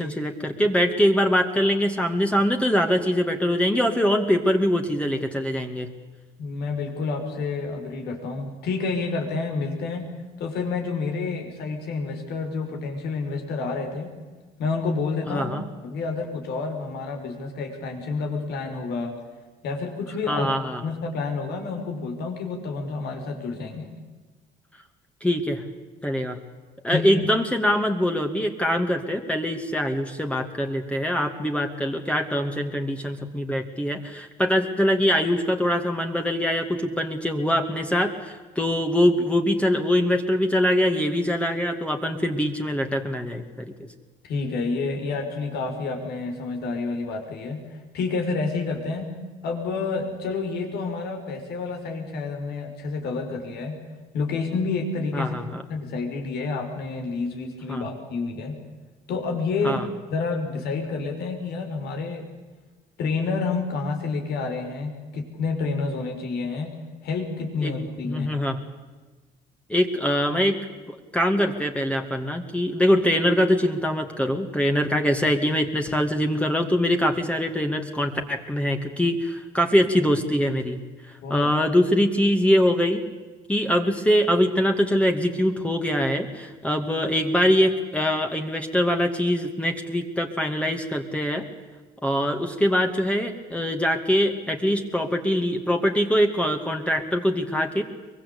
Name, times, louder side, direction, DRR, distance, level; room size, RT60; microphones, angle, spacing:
voice 1, 0.0-5.9 15.3-15.6 20.3-20.8 25.2-25.6 26.0-26.4 26.8-43.4 55.1-55.6 57.7-57.8 59.6-59.9 67.6-67.7 68.0-68.6 69.7-70.6 70.9-80.8 81.3-83.0 83.5-91.4 92.0-97.8, equal, 5° left, 4 dB, 2.4 m, -23 dB
voice 2, 6.4-10.0 10.4-14.1 14.6-15.5 15.8-19.1 19.6-20.5 20.8-23.9 26.9-27.3 44.2-49.1 49.4-53.8 54.1-55.4 55.7-58.6 59.1-59.8 60.1-62.3 63.0-66.7 67.0-68.3 81.2-81.5, left 4 dB, 75° left, 4 dB, 5.9 m, -29 dB
23.5 x 23.0 x 8.7 m, 1.3 s
cardioid pair, 110°, 17 cm